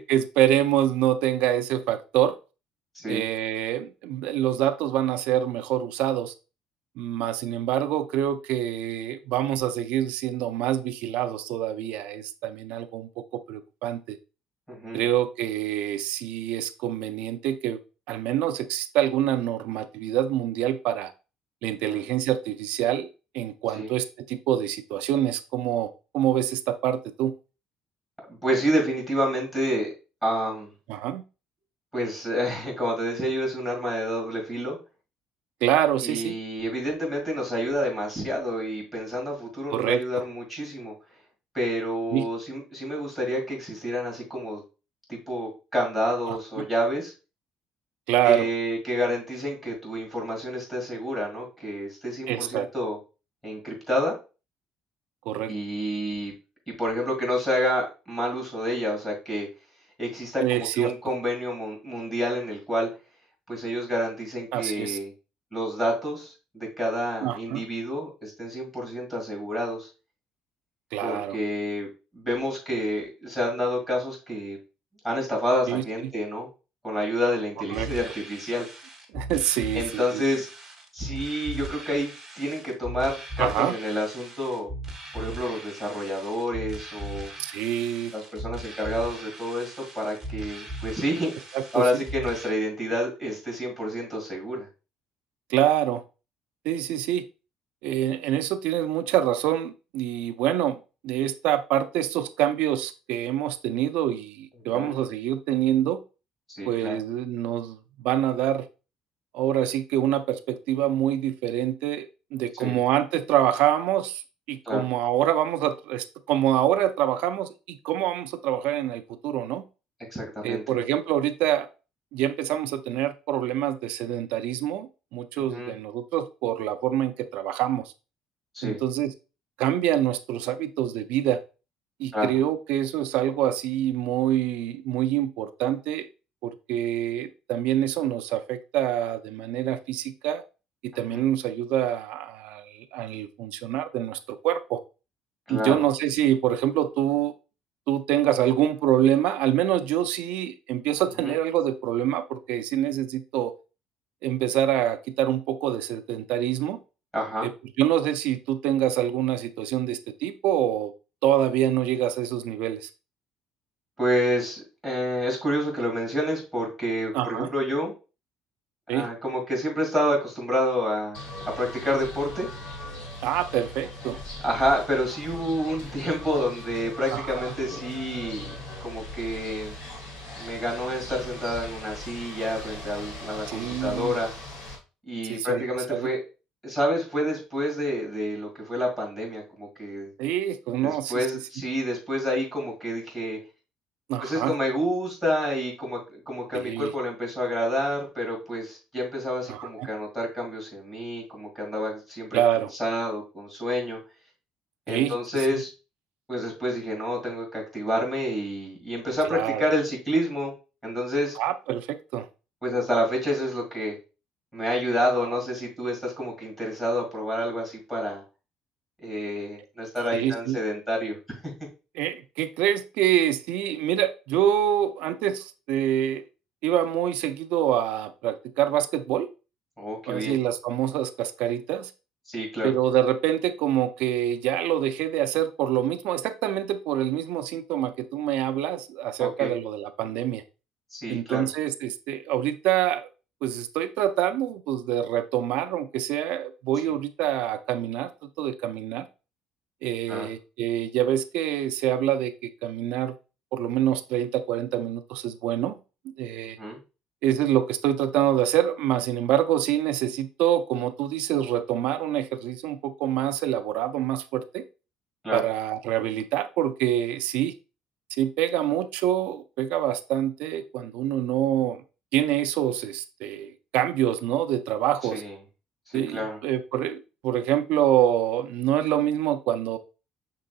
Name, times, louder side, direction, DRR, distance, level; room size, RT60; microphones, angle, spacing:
voice 1, 0.0-2.4 3.1-6.3 7.0-14.2 14.9-17.8 18.1-21.1 21.6-23.1 23.3-27.3 30.9-31.2 35.6-36.4 39.7-40.0 42.1-42.2 46.3-46.6 48.1-48.5 52.3-52.7 55.3-55.5 60.4-60.9 64.5-65.0 67.2-67.6 70.9-71.4 75.7-75.8 77.7-77.9 79.1-80.2 83.4-83.7 87.4-88.1 91.5-91.9 95.5-96.0 96.6-97.2 97.8-100.8 101.0-106.0 106.6-108.7 109.3-114.2 114.5-119.6 120.4-121.7 122.1-127.9 128.6-129.1 129.6-131.4 132.0-136.1 136.4-140.4 140.8-144.8 145.5-147.3 147.9-153.5 154.2-156.8 157.4-157.5 157.8-160.9 161.2-162.9 167.1-167.5 168.9-169.1 173.2-174.2 177.1-177.3 183.5-184.2 185.3-186.1 190.2-191.3 194.1-194.5 196.5-196.9 199.5-199.9 202.3-202.7 204.9-205.6 209.2-209.7 211.4-212.3 220.1-220.6 222.0-226.2 226.6-229.3 230.1-231.9 232.6-240.4 241.1-243.1 243.4-248.1 248.4-249.1 249.8-253.2 253.5-255.8 256.2-256.6 257.2-264.6 265.3-267.5 268.2-271.8 272.1-275.2 275.9-279.8, right 12 dB, 85° right, 9 dB, 0.4 m, -26 dB
voice 2, 14.7-15.1 21.9-22.0 23.7-23.9 28.4-29.9 30.2-30.7 31.9-34.8 36.0-40.9 41.5-44.6 45.1-47.1 48.2-53.0 53.4-54.1 55.5-56.3 56.7-59.5 60.0-62.9 63.5-65.1 65.5-69.9 71.0-71.9 72.1-74.6 75.0-76.5 76.8-78.6 79.7-80.5 80.9-84.7 85.1-87.3 88.1-94.7 104.7-104.9 106.5-107.0 112.6-112.8 114.6-114.8 120.1-120.8 125.5-125.7 128.5-128.8 132.1-132.3 141.1-141.2 145.5-145.8 151.2-151.4 157.1-157.5 164.0-167.9 168.9-171.2 171.6-172.5 174.4-179.7 180.4-184.3 185.1-186.2 186.6-190.1 190.8-193.4 194.2-204.0 204.9-205.7 206.3-210.5 210.8-211.4 212.6-214.0 214.5-218.2 219.0-221.2 221.4-221.5 229.8-230.4 232.3-232.7 239.2-239.5 240.9-241.5 250.1-250.3 256.5-256.8 265.2-265.4 275.1-275.3 275.9-276.4, equal, 10° left, -1 dB, 2.1 m, -28 dB
sound 1, 77.7-92.5, right 1 dB, 10° right, 1.1 m, -39 dB
sound 2, 171.1-184.8, left 1 dB, 70° left, 2.0 m, -40 dB
6.0 x 3.8 x 2.2 m, 0.31 s
cardioid pair, 160°, 2 cm